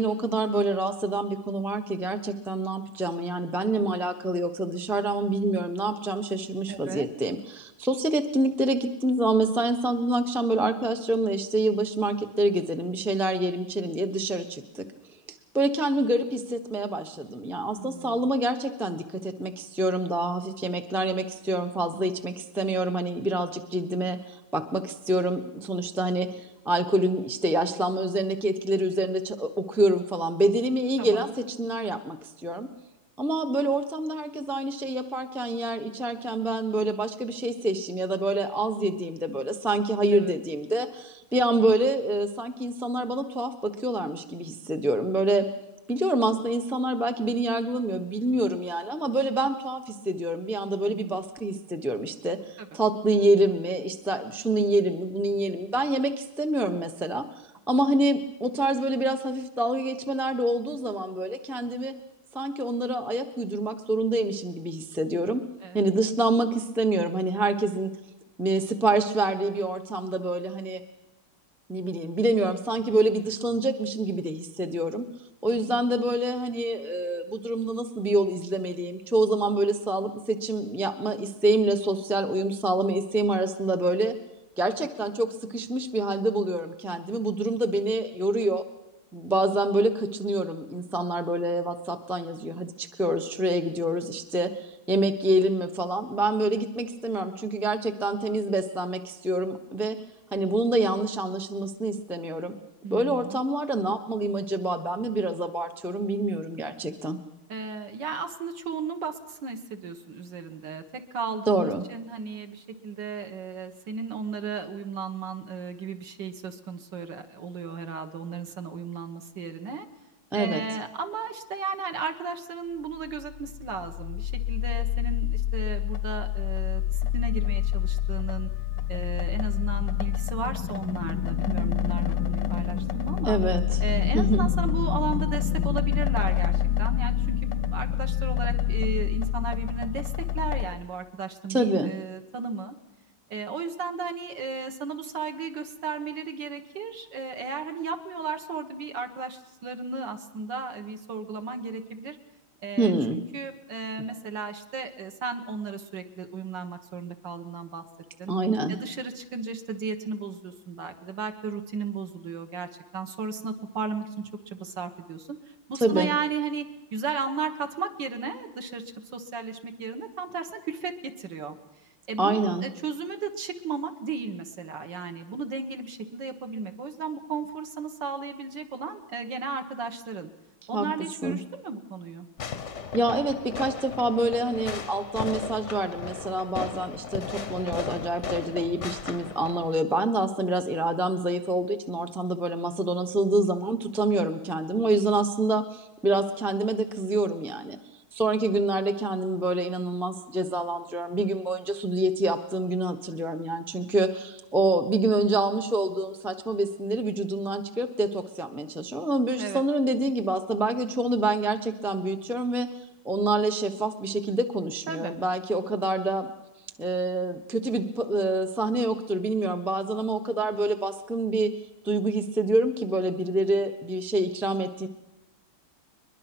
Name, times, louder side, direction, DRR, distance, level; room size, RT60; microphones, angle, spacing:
voice 1, 0.0-14.9 15.5-32.7 33.2-45.5 45.9-57.3 57.7-61.9 62.3-65.4 65.7-67.9 68.4-70.8 71.7-75.1 75.4-84.1 84.6-88.6 89.1-100.0 100.3-102.5 102.9-107.2 111.5-111.8 120.3-120.6 131.6-131.7 133.3-133.8 134.1-134.5 141.5-141.9 152.8-153.2 158.3-158.8 165.8-166.1 172.2-172.7 180.7-180.9 181.2-181.4 182.9-197.8 198.1-212.7 213.0-216.3 216.8-221.5 221.8-224.9, right 2 dB, 5° right, 6 dB, 0.3 m, -26 dB
voice 2, 6.7-7.1 17.7-18.3 31.0-31.4 40.1-40.3 50.8-51.3 52.6-52.7 65.6-65.8 75.4-75.9 84.7-84.8 102.8-103.4 107.5-119.9 120.3-126.8 127.1-128.5 128.9-133.4 133.8-142.8 143.3-152.2 152.6-157.8 158.2-158.3 158.7-166.7 166.9-168.8 169.1-171.6 172.1-180.3 180.7-182.3 209.4-209.6 214.9-215.1, right 5 dB, 60° right, 6 dB, 1.9 m, -35 dB
sound 1, 123.2-140.7, left 11 dB, 85° left, 1.8 m, -27 dB
Fireworks, 182.4-189.8, left 6 dB, 50° left, 0.9 m, -35 dB
22.0 x 22.0 x 6.0 m, 1.0 s
omnidirectional pair, 2.4 m